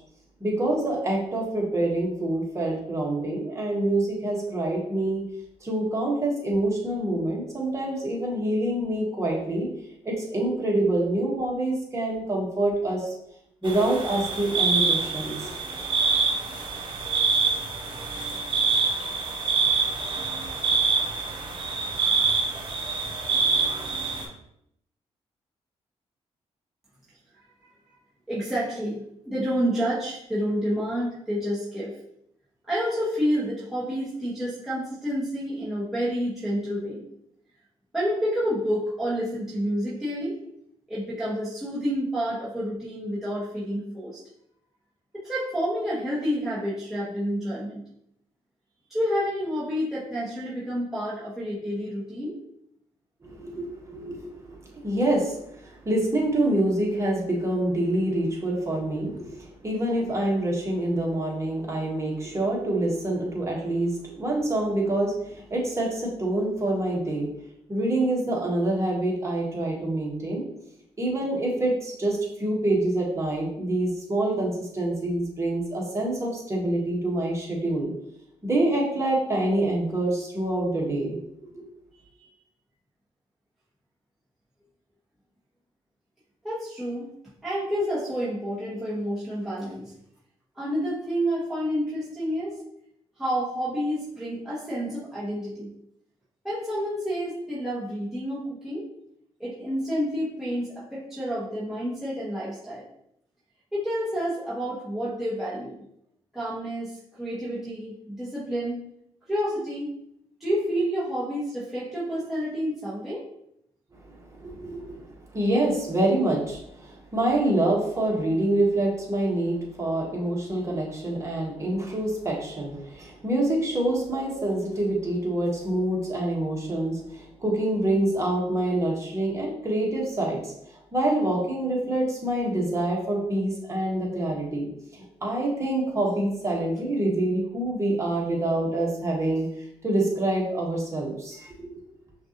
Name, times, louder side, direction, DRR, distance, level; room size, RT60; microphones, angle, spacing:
voice 1, 0.4-5.2 5.6-9.7 10.0-13.1 13.6-15.5 53.3-54.6 54.8-67.3 67.7-70.4 71.0-77.9 78.4-81.7 114.2-115.0 115.3-130.5 130.9-139.5 139.8-141.8, right 1 dB, 25° right, -2 dB, 1.4 m, -26 dB
cricket night ambience lebanon pine forest, 13.6-24.2, right 4 dB, 45° right, 1.0 m, -25 dB
voice 2, 28.3-31.9 32.7-37.0 37.9-40.4 40.9-44.2 45.1-47.8 48.9-52.4 82.2-82.3 86.4-87.1 87.4-89.9 90.5-92.6 93.2-95.7 96.4-98.8 99.4-102.8 103.7-105.8 106.3-108.8 109.3-109.9 110.4-113.2, equal, 5° right, -10 dB, 1.3 m, -29 dB
5.7 x 2.5 x 3.0 m, 0.75 s
cardioid pair, 95°, 11 cm